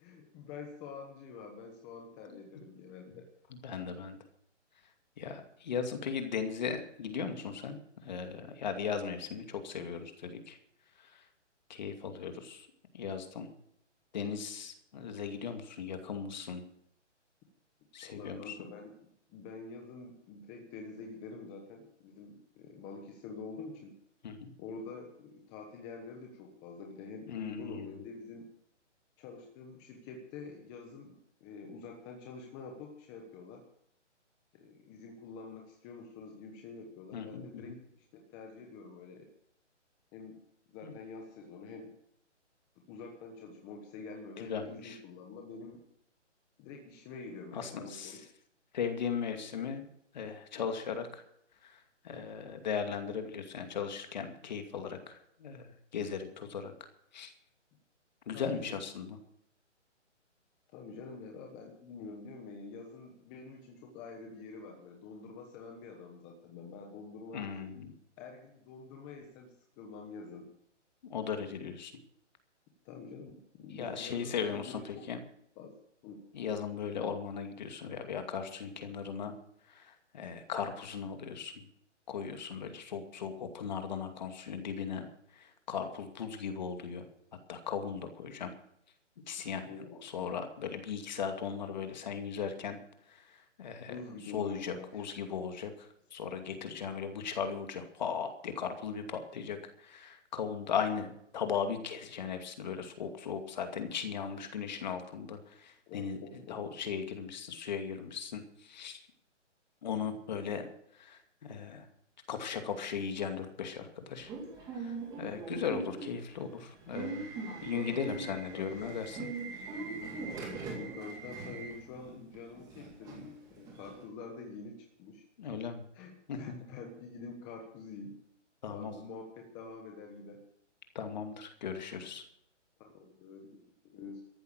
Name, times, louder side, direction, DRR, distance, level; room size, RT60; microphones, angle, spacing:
voice 1, 0.0-3.3 3.9-4.0 18.0-18.9 19.3-24.0 24.6-28.5 29.2-33.6 34.5-37.7 38.1-39.3 40.1-40.4 40.7-41.9 42.9-45.8 46.6-48.2 49.3-49.4 58.3-58.8 60.7-67.8 68.2-70.5 72.8-75.1 75.6-75.7 76.0-76.2 89.6-90.1 93.8-95.1 105.9-106.6 117.3-117.5 118.0-119.0 120.7-125.5 125.9-128.1 128.7-130.4 132.8-134.3, left 4 dB, 10° left, 2 dB, 1.0 m, -47 dB
voice 2, 3.6-4.2 5.2-7.8 8.0-10.6 11.7-12.7 12.9-13.5 14.1-16.6 17.9-18.5 24.2-24.5 27.3-27.9 37.1-37.7 40.8-40.9 44.4-45.0 47.5-48.2 48.7-49.8 50.1-51.2 52.0-55.7 55.9-56.7 57.1-57.3 58.3-59.2 67.3-67.9 71.0-71.9 73.7-74.8 75.1-75.2 76.3-79.3 79.8-79.9 80.1-81.7 82.1-85.1 85.4-87.1 87.5-88.5 89.3-89.7 90.0-92.8 93.6-93.9 94.3-95.7 96.1-99.6 99.8-106.2 106.5-109.0 109.8-110.7 111.0-111.9 112.3-114.3 114.8-117.3 117.6-119.1 125.4-125.8 126.3-126.4 128.6-128.9 130.9-132.2, left 7 dB, 35° left, 7 dB, 2.4 m, -37 dB
Subway metro underground / Alarm, 114.2-124.0, right 4 dB, 10° right, 2.3 m, -42 dB
14.0 x 12.5 x 6.4 m, 0.73 s
hypercardioid pair, 165°, 36 cm